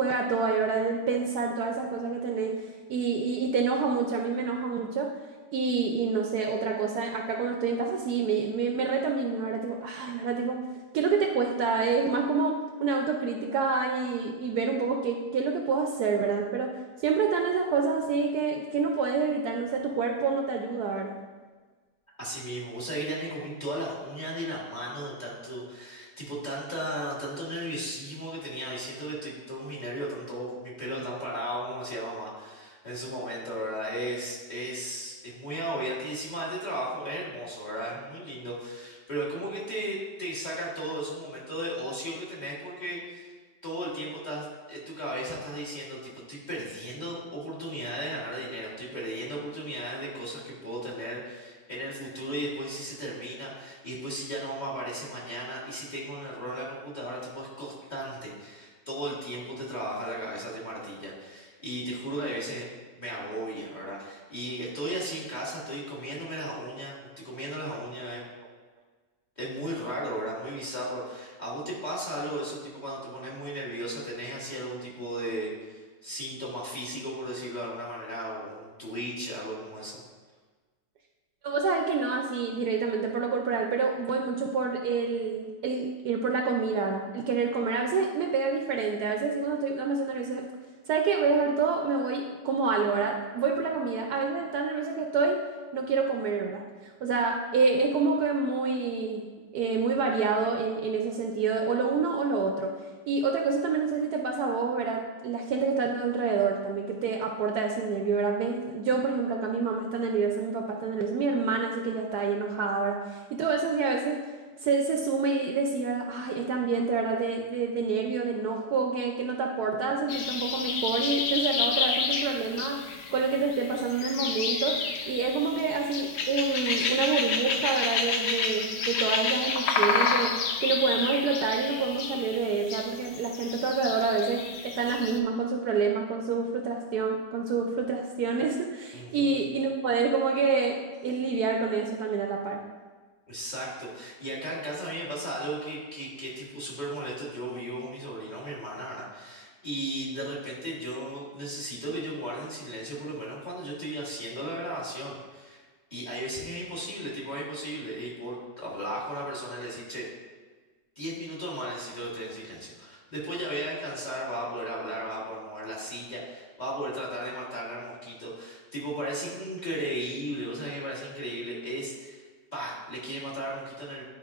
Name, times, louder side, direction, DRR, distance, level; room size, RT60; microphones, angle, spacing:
voice 1, 0.0-5.1 5.5-10.6 10.9-21.1 81.4-90.4 90.9-95.4 95.7-99.2 99.5-102.7 103.1-114.2 114.6-122.8 123.1-124.8 125.1-130.3 130.6-142.6, right 4 dB, 70° right, 2 dB, 1.0 m, -28 dB
voice 2, 22.2-43.3 43.6-62.7 63.0-68.2 69.4-80.0 138.9-139.4 143.3-155.6 155.9-160.1 161.0-172.2 172.5-174.0, right 1 dB, 25° left, -6 dB, 1.4 m, -35 dB
sound 1, 120.1-135.2, left 5 dB, 75° left, 1.2 m, -30 dB
11.0 x 4.6 x 2.4 m, 1.4 s
omnidirectional pair, 1.9 m